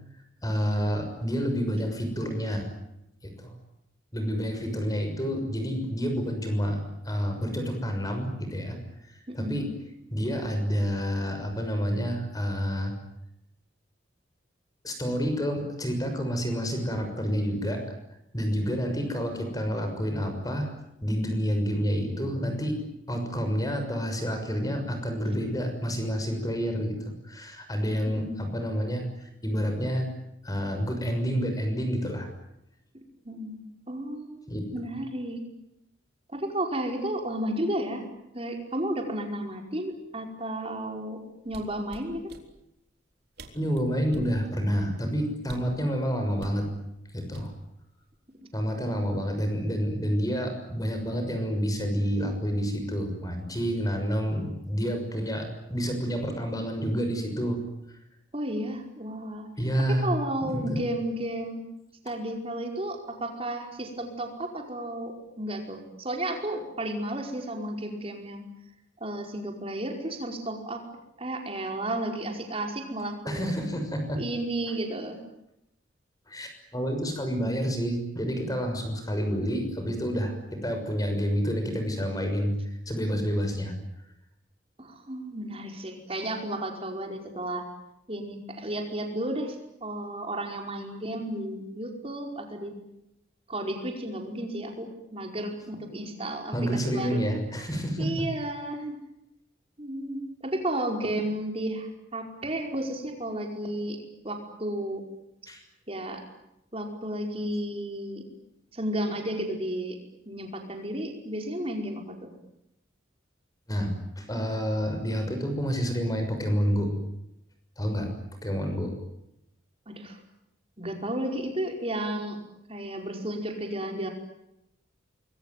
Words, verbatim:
eee, dia lebih banyak fiturnya, gitu. Lebih banyak fiturnya itu jadi dia bukan cuma, eee, bercocok tanam gitu ya, tapi Mhm. dia ada apa namanya, eee story ke cerita ke masing-masing karakternya juga, dan juga nanti kalau kita ngelakuin apa di dunia game-nya itu, nanti outcome-nya atau hasil akhirnya akan berbeda masing-masing player gitu. Ada yang apa namanya, ibaratnya uh, good ending, bad ending gitulah. Mhm. Oh, Gitu. menarik. Tapi kalau kayak gitu lama juga ya? Kayak kamu udah pernah namatin atau nyoba main gitu? Nyoba main udah pernah, tapi tamatnya memang lama banget gitu. Tamatnya lama banget dan dan dan dia banyak banget yang bisa dilakuin di situ, mancing, nanam, dia punya bisa punya pertambangan juga di situ. Oh iya, wah. Iya, Tapi kalau gitu. game-game Stardew Valley itu apakah sistem top up atau enggak tuh? Soalnya aku paling males sih sama game-game yang eh, single player terus harus top up. Eh, elah lagi asik-asik malah harus ini gitu. Kalau itu sekali bayar sih, jadi kita langsung sekali beli, habis itu udah kita punya game itu dan kita bisa mainin sebebas-bebasnya. Oh, menarik sih. Kayaknya aku bakal coba deh setelah ini. Kayak lihat-lihat dulu deh eh, orang yang main game di YouTube atau di kalau di Twitch nggak mungkin sih aku mager untuk install Mager aplikasi baru. streaming ya. Iya. Hmm, Tapi kalau game di H P khususnya kalau lagi waktu ya waktu lagi senggang aja gitu di menyempatkan diri biasanya main game apa tuh? Nah, uh, di H P tuh aku masih sering main Pokemon Go. Tahu nggak Pokemon Go? Waduh, nggak tahu lagi itu yang kayak berseluncur ke jalan-jalan.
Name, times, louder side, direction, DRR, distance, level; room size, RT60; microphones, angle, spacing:
voice 1, 0.4-2.7 3.2-3.5 4.1-9.7 10.1-13.0 14.8-17.8 18.3-20.7 21.0-22.8 23.1-30.1 30.4-32.3 34.5-34.7 43.5-46.7 47.1-47.5 48.5-57.6 59.6-60.1 60.5-60.8 73.2-74.2 76.3-83.7 96.5-98.1 105.5-105.6 113.7-116.9 117.8-118.1 118.4-118.9, equal, 20° left, 5 dB, 6.3 m, -29 dB
voice 2, 9.3-9.7 28.1-28.4 33.2-35.4 36.3-38.1 38.3-41.2 41.4-42.3 48.4-48.5 58.3-59.5 59.9-61.6 62.0-68.4 69.0-70.8 71.2-73.5 74.2-75.2 84.8-87.7 88.1-92.7 93.5-97.2 98.0-99.0 99.8-105.0 105.9-106.2 106.7-108.2 108.7-110.0 110.3-112.3 119.9-120.2 120.8-122.4 122.7-124.1, right 1 dB, 30° right, 3 dB, 5.2 m, -33 dB
sound 1, 41.4-42.4 43.1-43.2 43.4-44.4 45.4-45.8 46.4-46.6 47.3-47.8 48.1-48.4, right 2 dB, 55° right, 3.9 m, -46 dB
26.0 x 23.0 x 9.5 m, 0.84 s
head